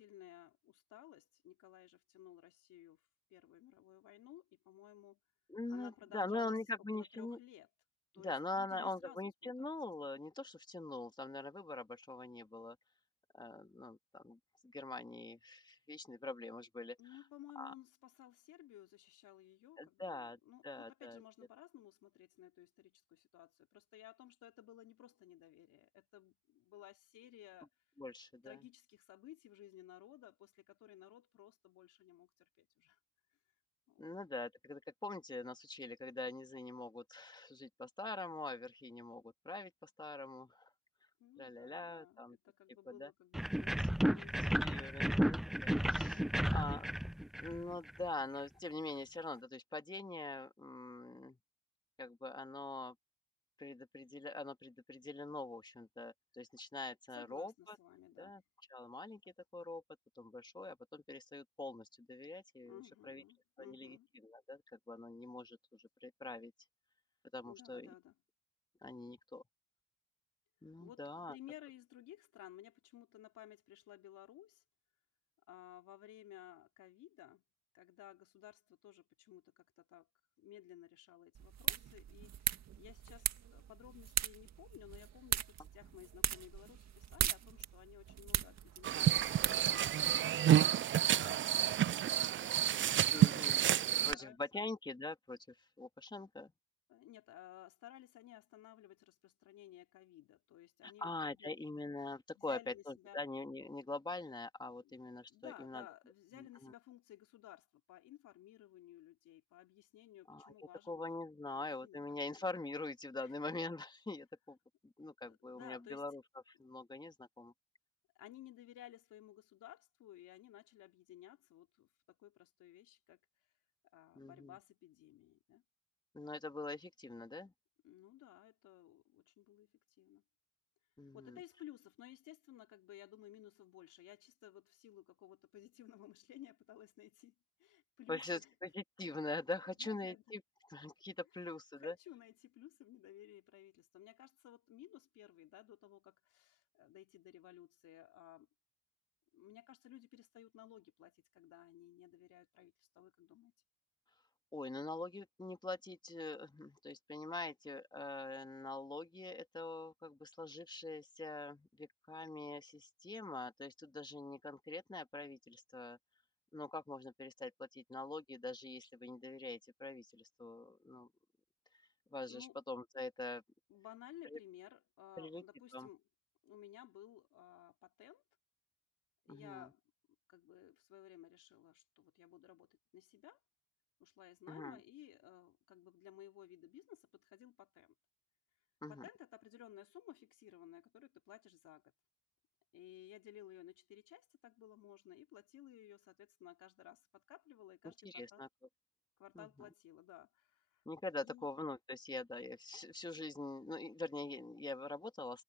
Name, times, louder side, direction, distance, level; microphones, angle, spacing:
voice 1, 0.0-3.0 3.3-5.2 5.7-6.6 6.9-7.7 8.1-9.2 9.4-9.7 17.0-27.7 28.4-33.0 33.9-34.1 41.2-44.9 46.1-46.8 57.1-58.4 62.6-64.1 67.4-68.2 70.8-74.6 75.5-77.4 77.7-80.1 80.4-82.5 82.8-90.1 90.9-91.9 92.3-93.3 93.8-94.7 96.9-101.5 102.3-103.2 104.8-104.9 105.3-111.1 111.5-112.4 113.2-113.3 115.2-116.0 118.2-123.2 123.9-125.6 127.8-130.2 131.1-138.5 139.7-140.2 141.5-148.5 149.3-153.5 172.3-172.6 173.7-176.0 176.4-178.2 179.3-179.8 180.3-183.4 184.0-187.9 188.9-191.8 192.7-198.5 199.2-200.8 201.2-201.5, left 14 dB, 85° left, 3.5 m, -57 dB
voice 2, 5.5-7.4 8.2-12.8 13.3-17.0 17.6-17.7 19.8-20.4 20.6-21.2 28.0-28.6 34.0-40.7 41.4-42.4 42.9-43.1 43.8-43.9 44.6-46.2 46.5-46.9 47.4-51.4 52.0-52.9 53.6-57.8 58.2-58.4 58.7-59.2 59.5-59.8 60.2-63.2 63.6-64.6 64.9-65.6 66.0-66.5 67.3-67.9 68.8-69.4 70.6-71.4 93.1-93.6 94.0-96.5 100.8-105.8 106.4-106.7 110.3-114.6 114.8-117.5 124.2-124.6 126.1-127.5 131.0-131.4 138.1-140.4 140.7-141.9 154.5-166.0 166.5-171.1 172.1-173.4 174.2-174.4 175.2-175.4 175.7-175.9 179.3-179.7 184.5-184.8 188.8-189.1 197.8-198.5 199.4-199.7 200.9-205.4, left 2 dB, 15° left, 2.0 m, -44 dB
sound 1, 43.3-48.0, equal, ahead, 0.8 m, -33 dB
sound 2, 81.3-90.2, right 9 dB, 60° right, 1.9 m, -39 dB
sound 3, 88.8-94.1, right 11 dB, 40° right, 0.4 m, -30 dB
cardioid pair, 90°, 30 cm